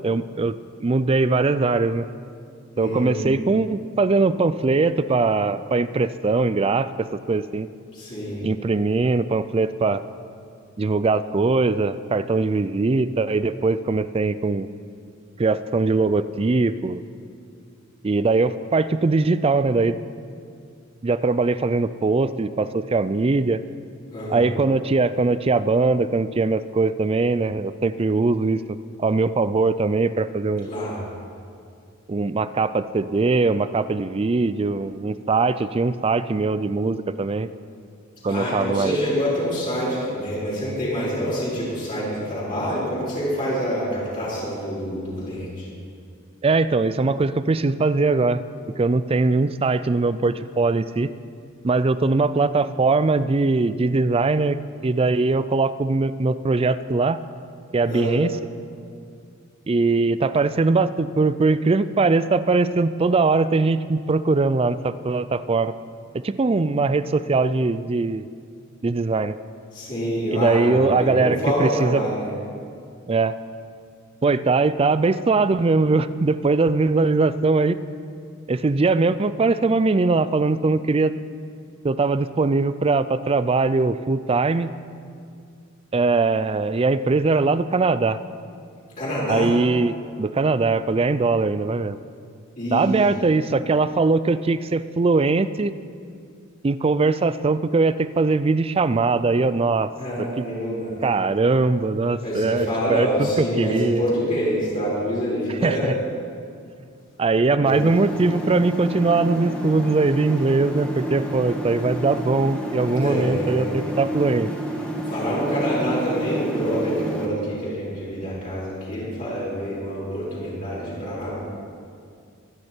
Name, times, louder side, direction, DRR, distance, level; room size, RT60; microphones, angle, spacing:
voice 1, 0.0-2.1 2.8-7.7 8.4-10.0 10.8-14.7 15.4-17.0 18.0-20.0 21.0-23.6 24.3-30.7 32.1-37.5 38.2-39.0 46.4-48.4 48.8-51.1 51.6-57.2 57.7-58.3 59.7-65.7 66.2-68.3 68.8-69.4 70.3-72.0 73.1-73.3 74.2-77.8 78.5-81.1 81.8-84.7 85.9-88.2 89.3-92.0 92.7-95.7 96.6-99.9 100.2-100.4 101.0-104.0 105.6-105.9 107.2-114.5, right 3 dB, 30° right, 14 dB, 0.4 m, -21 dB
voice 2, 2.7-3.2 7.9-8.4 24.1-24.5 30.7-31.0 38.3-45.6 57.9-58.1 69.7-72.3 89.0-89.5 92.6-93.0 100.0-101.0 102.2-105.9 107.5-107.8 112.9-113.7 115.1-121.4, equal, 40° left, -10 dB, 4.6 m, -26 dB
sound 1, 107.6-117.3, right 1 dB, 5° left, 1.7 m, -29 dB
23.5 x 9.6 x 4.5 m, 2.3 s
head